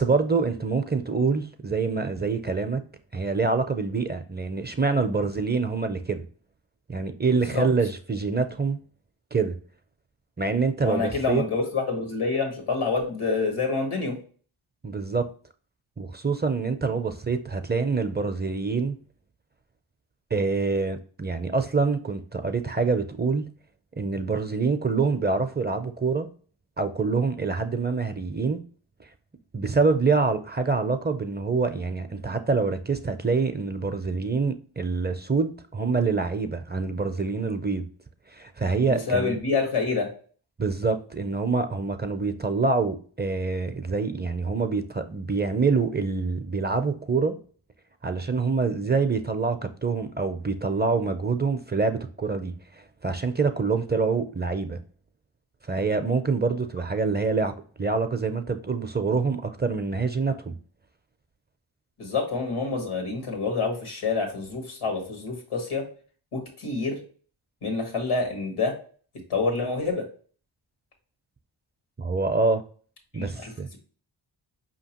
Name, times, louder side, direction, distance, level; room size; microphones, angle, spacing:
voice 1, 0.0-2.8 3.1-6.2 6.9-8.8 9.3-9.5 10.4-11.4 14.8-15.3 16.0-18.9 20.3-23.4 24.0-26.3 26.8-28.6 29.5-37.8 38.3-39.4 40.6-47.4 48.0-54.8 55.7-57.5 57.8-60.6 72.0-72.6 73.1-73.7, right 4 dB, 20° right, 0.5 m, -26 dB
voice 2, 10.8-14.2 38.9-40.1 62.0-65.9 66.3-67.0 67.6-68.8 69.3-70.1 73.1-73.8, left 4 dB, 90° left, 1.4 m, -27 dB
5.0 x 2.9 x 2.9 m
cardioid pair, 40°, 49 cm